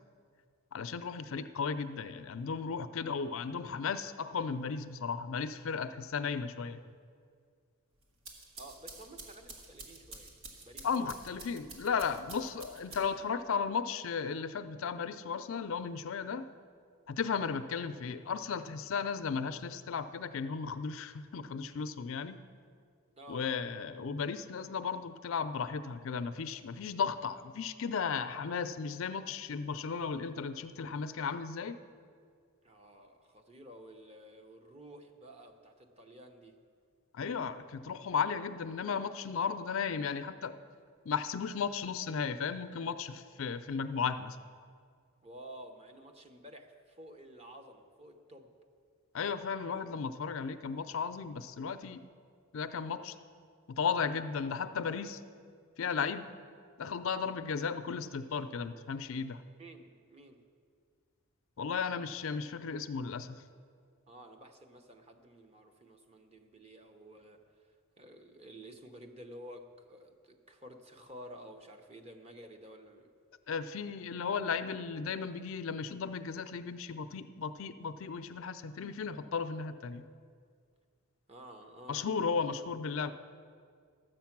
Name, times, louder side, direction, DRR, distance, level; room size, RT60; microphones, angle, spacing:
voice 1, 0.7-6.8 10.8-16.5 17.1-22.4 23.3-31.8 37.1-40.5 41.1-44.4 49.1-52.0 52.5-53.1 53.7-55.2 55.8-56.3 56.8-59.4 61.6-63.4 73.5-80.0 81.9-83.1, left 6 dB, 60° left, 11 dB, 0.4 m, -35 dB
sound 1, 8.0-13.3, right 3 dB, 70° right, 1.6 m, -50 dB
voice 2, 8.5-10.3 10.6-11.2 23.2-23.5 32.6-36.6 45.2-48.6 59.6-60.4 64.1-73.1 81.3-82.2, right 1 dB, 30° right, 4 dB, 0.8 m, -52 dB
12.5 x 7.8 x 5.9 m, 2.2 s
head